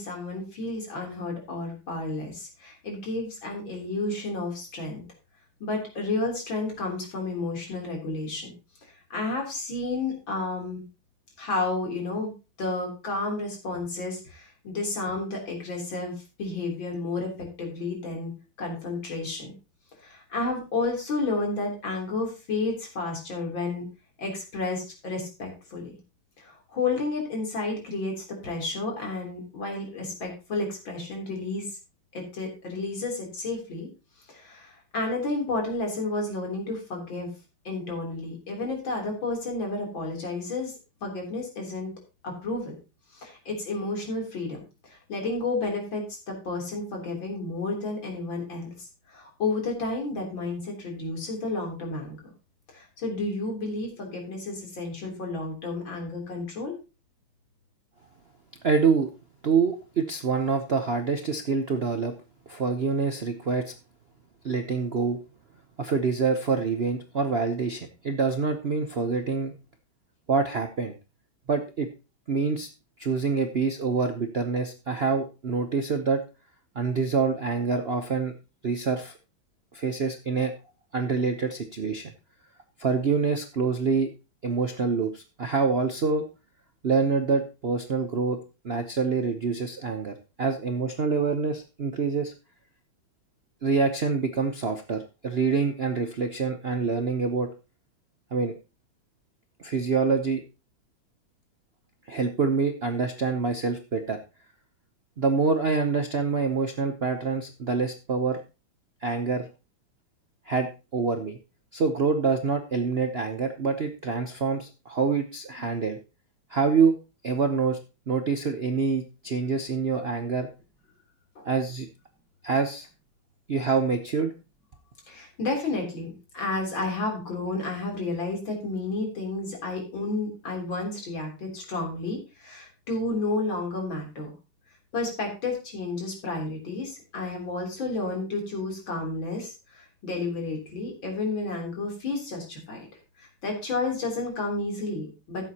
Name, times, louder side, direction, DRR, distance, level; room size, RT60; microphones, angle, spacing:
voice 1, 0.0-5.0 5.6-8.5 9.1-10.8 11.4-12.3 12.6-16.1 16.4-18.3 18.6-19.5 20.0-23.9 24.2-26.0 26.4-31.7 32.1-33.9 34.3-37.3 37.7-40.7 41.0-41.9 42.2-42.7 43.1-52.2 52.7-56.7 121.4-121.5 125.1-134.3 134.9-142.9 143.2-145.4, left 3 dB, 70° left, 0 dB, 4.2 m, -31 dB
voice 2, 58.6-59.1 59.4-62.1 62.5-63.7 64.4-65.2 65.8-69.5 70.3-71.0 71.5-71.9 72.3-72.7 73.0-76.2 76.7-78.3 78.6-79.1 79.7-80.5 80.9-82.1 82.8-84.1 84.4-86.2 86.8-88.4 88.6-92.3 93.6-97.5 98.3-98.5 99.6-100.4 102.1-104.2 105.2-108.4 109.0-109.5 110.5-111.4 111.7-116.0 116.5-116.9 117.2-117.8 118.1-120.5 121.4-121.9 122.4-122.9 123.5-124.3, right 5 dB, 50° right, 6 dB, 0.7 m, -26 dB
15.5 x 7.9 x 2.9 m, 0.30 s
omnidirectional pair, 2.2 m